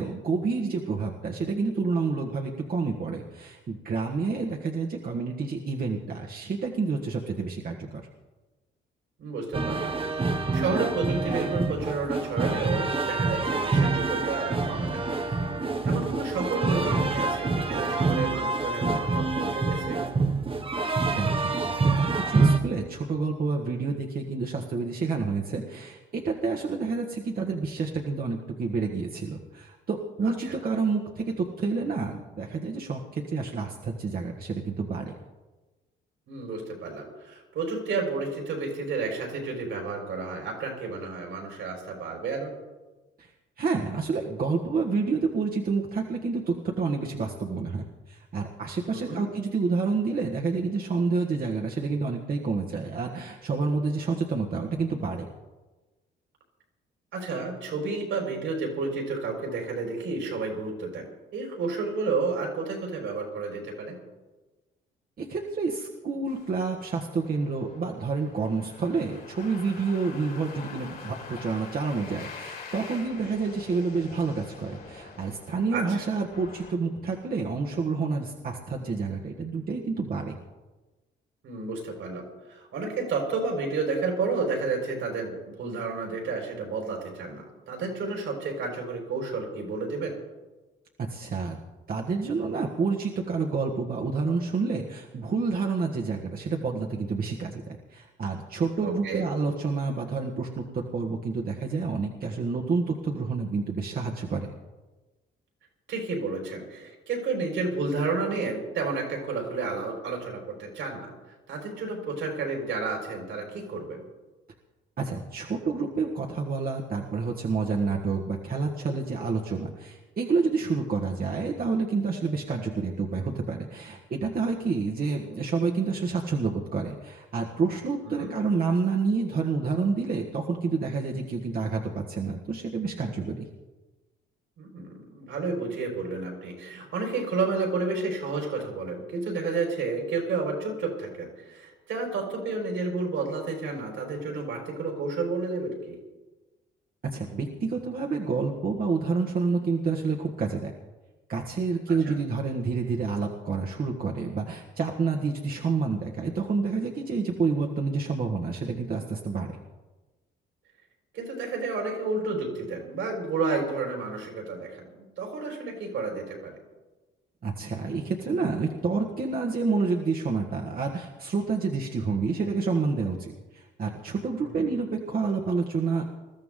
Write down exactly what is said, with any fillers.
গভীর যে প্রভাবটা সেটা কিন্তু তুলনামূলকভাবে একটু কমই পড়ে। গ্রামে দেখা যায় যে কমিউনিটি যে ইভেন্টটা সেটা কিন্তু হচ্ছে সবচাইতে বেশি কার্যকর। হুম, বুঝতে পারলাম। শহরে প্রযুক্তি নির্ভর প্রচারণা ছড়ালেও দেখা যায় যে বিশ্বাস করতে আরো কম থাকে। এমন কোনো সফল উদাহরণ কি আছে যেখানে শহরের মানুষজনের মনোভাব বদলে গেছে? কিছু স্কুলে ছোট গল্প বা ভিডিও দেখিয়ে কিন্তু স্বাস্থ্যবিধি শেখানো হয়েছে। এটাতে আসলে দেখা যাচ্ছে কি তাদের বিশ্বাসটা কিন্তু অনেকটুকুই বেড়ে গিয়েছিল। তো পরিচিত আচ্ছা। কারো মুখ থেকে তথ্য এলে না দেখা যায় যে সব ক্ষেত্রে আসলে আস্থার যে জায়গাটা সেটা কিন্তু বাড়ে। হুম, বুঝতে পারলাম। প্রযুক্তি আর পরিচিত ব্যক্তিদের একসাথে যদি ব্যবহার করা হয়, আপনার কি মনে হয় মানুষের আস্থা বাড়বে আরো? হ্যাঁ, আসলে গল্প বা ভিডিওতে পরিচিত মুখ থাকলে কিন্তু তথ্যটা অনেক বেশি বাস্তব মনে হয়। আর হুম, আশেপাশের হুম। কাউকে যদি উদাহরণ দিলে দেখা যায় কি যে সন্দেহের যে জায়গাটা সেটা কিন্তু অনেকটাই কমে যায়। আর সবার মধ্যে যে সচেতনতা ওটা কিন্তু বাড়ে। আচ্ছা, ছবি বা ভিডিওতে পরিচিত কাউকে দেখালে দেখি সবাই গুরুত্ব দেন। এই কৌশলগুলো আর কোথায়, কোথায় ব্যবহার করা যেতে পারে? এক্ষেত্রে স্কুল, ক্লাব, স্বাস্থ্যকেন্দ্র বা ধরেন কর্মস্থলে ছবি, ভিডিও নির্ভর যদি কোনো ভা প্রচারণা চালানো যায়, তখন কিন্তু দেখা যায় যে সেগুলো বেশ ভালো কাজ করে। আর স্থানীয় আচ্ছা। ভাষা আর পরিচিত মুখ থাকলে অংশগ্রহণ আর আস্থার যে জায়গাটা এটা দুটাই কিন্তু বাড়ে। হুম, বুঝতে পারলাম। অনেকে তথ্য বা ভিডিও দেখার পরও দেখা যাচ্ছে তাদের ভুল ধারণা যেটা সেটা বদলাতে চান না। তাদের জন্য সবচেয়ে কার্যকরী কৌশল কি বলে দিবেন? আচ্ছা, তাদের জন্য না পরিচিত কারো গল্প বা উদাহরণ শুনলে ভুল ধারণার যে জায়গাটা সেটা বদলাতে কিন্তু বেশি কাজে দেয়। আর ছোট ওকে। গ্রুপে আলোচনা বা ধরেন প্রশ্ন উত্তর পর্ব কিন্তু দেখা যায় অনেককে আসলে নতুন তথ্য গ্রহণে কিন্তু বেশ সাহায্য করে। ঠিকই বলেছেন। কেউ, কেউ নিজের ভুল ধারণা নিয়ে তেমন একটা খোলাখুলি আলো আলোচনা করতে চান না। তাদের জন্য প্রচারকারী যারা আছেন তারা কি করবেন? আচ্ছা, ছোট গ্রুপে কথা বলা, তারপরে হচ্ছে মজার নাটক বা খেলার ছলে যে আলোচনা, এগুলো যদি শুরু করা যায় তাহলে কিন্তু আসলে বেশ কার্যকরী একটা উপায় হতে পারে। এটাতে হয় কি যে সবাই কিন্তু আসলে স্বাচ্ছন্দ্য বোধ করে। আর প্রশ্ন উত্তরে হুম। কারো নাম না নিয়ে ধরেন উদাহরণ দিলে তখন কিন্তু দেখা যায় যে কেউ কিন্তু আঘাতও পাচ্ছে না। তো সেটা বেশ কার্যকরী। হুম, ভালোই বুঝিয়ে বললেন আপনি। অনেকেই খোলামেলা পরিবেশে সহজ কথা বলেন। কিন্তু দেখা যাচ্ছে কেউ, কেউ আবার চুপচাপ থাকেন। যারা তথ্য পেয়েও নিজের ভুল বদলাতে চান না, তাদের জন্য বাড়তি কোনো কৌশল বলে দেবেন কি? আচ্ছা, ব্যক্তিগতভাবে গল্প বা উদাহরণ শোনানো কিন্তু আসলে খুব কাজে দেয়। কাছের কেউ আচ্ছা। যদি ধরেন ধীরে, ধীরে আলাপ করা শুরু করে বা চাপ না দিয়ে যদি সম্মান দেখায়, তখন দেখা যায় কি যে এই যে পরিবর্তনের যে সম্ভাবনা সেটা কিন্তু আস্তে, আস্তে বাড়ে। কিন্তু দেখা যায় অনেকে উল্টো যুক্তি দেন বা গোড়া এক ধরনের মানসিকতা দেখান। তখন আসলে কি করা যেতে পারে? আচ্ছা, এক্ষেত্রে না ওই তর্কে না যেয়ে মনোযোগ দিয়ে শোনাটা আর শ্রোতার যে দৃষ্টিভঙ্গি সেটাকে সম্মান দেওয়া উচিত। আর ছোট গ্রুপে হুম। নিরপেক্ষ আলাপ আলোচনা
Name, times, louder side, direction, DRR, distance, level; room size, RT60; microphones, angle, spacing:
voice 1, 0.0-8.1 21.0-35.1 43.2-43.3 43.6-55.3 65.2-80.4 91.1-91.6 91.9-104.5 115.0-133.5 147.1-150.7 151.3-159.5 167.4-176.0, right 4 dB, 45° right, -1 dB, 1.7 m, -29 dB
voice 2, 9.2-15.0 15.2-15.5 15.8-20.0 30.2-30.5 36.3-42.5 48.9-49.2 57.1-61.0 61.3-64.0 75.7-76.0 81.4-90.1 98.8-99.2 105.9-111.1 111.5-114.0 128.0-128.3 134.6-146.0 152.1-152.2 161.1-166.6 174.4-174.7, right 4 dB, 80° right, 1 dB, 4.9 m, -31 dB
sound 1, 9.5-22.6, right 3 dB, 25° right, 1.2 m, -26 dB
sound 2, 66.3-77.4, left 4 dB, 45° left, 3.4 m, -45 dB
21.0 x 13.5 x 3.8 m, 1.2 s
cardioid pair, 90°, 20 cm